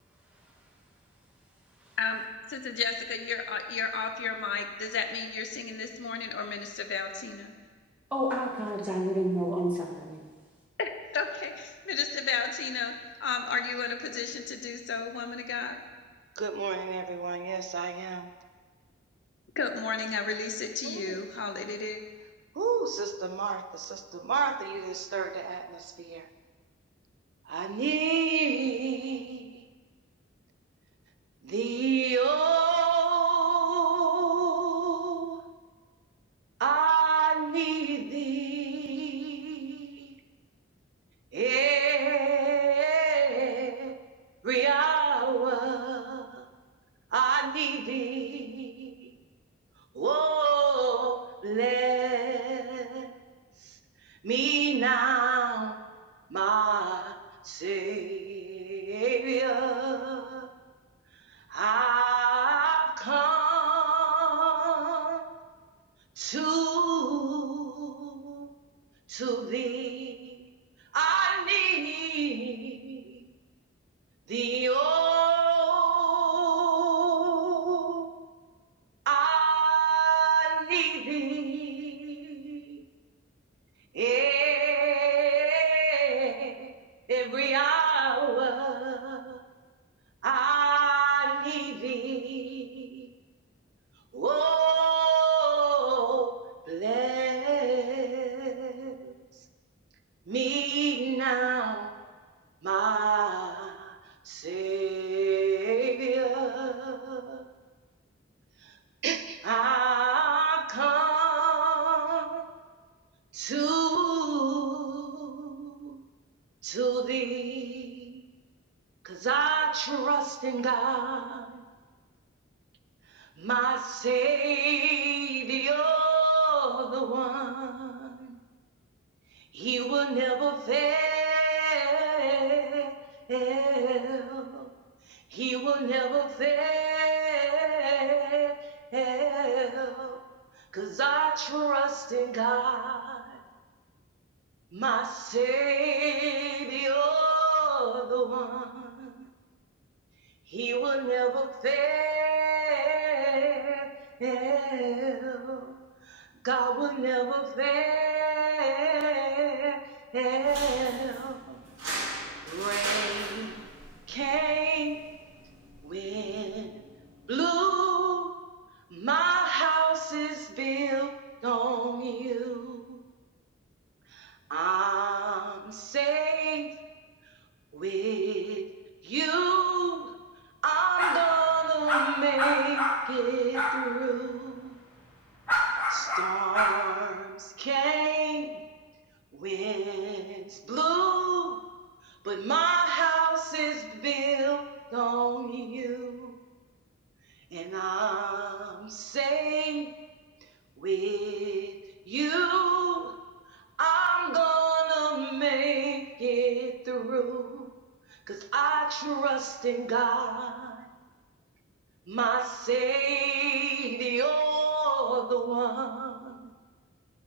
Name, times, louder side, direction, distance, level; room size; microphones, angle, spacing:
voice 1, 2.5-7.5 10.8-12.9 13.2-15.8 19.6-22.0, left 5 dB, 60° left, 0.5 m, -32 dB
voice 2, 8.1-10.3, equal, 5° right, 0.8 m, -30 dB
voice 3, 16.4-18.3 20.8-21.2 22.6-26.3 27.5-29.7 31.4-35.4 36.6-40.2 41.3-44.0 44.4-46.5 47.1-49.1 49.9-53.2 54.2-55.8 56.3-57.2 57.4-60.5 61.5-65.3 66.2-68.5 69.1-70.5 70.9-73.3 74.3-78.1 79.1-82.8 83.9-86.7 87.1-89.4 90.2-93.1 94.1-96.3 96.7-99.2 100.3-101.9 102.6-104.0 104.3-107.5 109.0-112.5 113.3-116.0 116.6-118.2 119.0-121.6 123.4-128.4 129.5-133.0 133.3-134.7 135.3-138.6 138.9-140.2 140.7-143.4 144.7-149.3 150.5-153.9 154.2-155.8 156.1-161.6 162.5-163.7 164.1-165.0 165.8-166.8 167.3-168.3 168.9-171.1 171.4-173.0 174.1-176.7 177.7-178.7 179.0-180.1 180.6-184.8 185.9-188.6 189.3-191.6 192.2-194.7 194.9-196.3 197.5-199.9 200.8-201.8 202.1-203.1 203.8-207.7 208.3-210.9 212.1-216.5, right 6 dB, 55° right, 0.4 m, -27 dB
sound 1, 160.4-167.3, right 2 dB, 80° right, 1.5 m, -38 dB
Ben Shewmaker - Noisy Dog, 181.0-181.1 181.8-182.0 182.4-182.9 183.5-183.7 185.5-186.2 186.5-186.7, equal, 10° left, 1.1 m, -26 dB
8.6 x 3.9 x 4.3 m
head